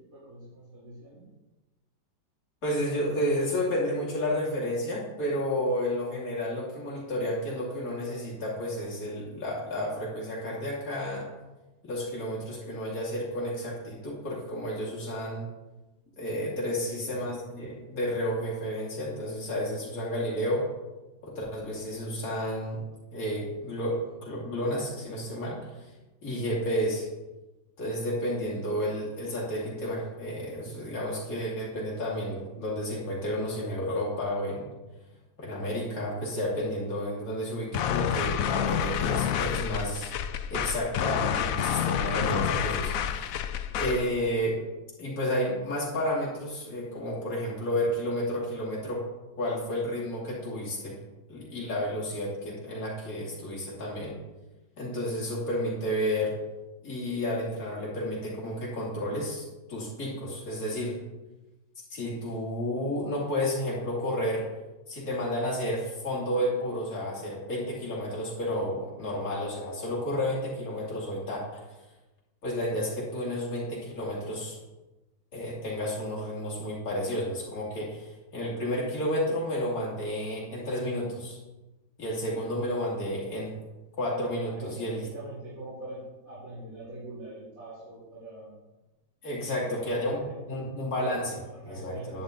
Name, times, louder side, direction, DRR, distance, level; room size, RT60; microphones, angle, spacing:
voice 1, 0.1-1.2 16.6-17.2 84.4-88.5 89.3-90.6 91.4-92.2, right 1 dB, 45° right, -11 dB, 3.9 m, -43 dB
voice 2, 2.6-11.3 11.8-15.5 16.2-20.7 21.2-22.8 23.1-25.9 26.2-27.1 27.8-34.7 35.4-40.1 40.5-43.4 43.8-44.6 45.0-49.0 49.4-51.0 51.3-54.2 54.8-56.4 56.8-61.0 61.9-64.5 64.9-71.6 72.4-74.6 75.3-78.1 78.3-81.4 82.0-83.5 84.0-85.1 89.2-92.2, equal, 45° left, -5 dB, 3.3 m, -31 dB
sound 1, 37.7-44.1, left 9 dB, 75° left, 0.7 m, -29 dB
11.0 x 9.9 x 3.9 m, 1.1 s
omnidirectional pair, 2.1 m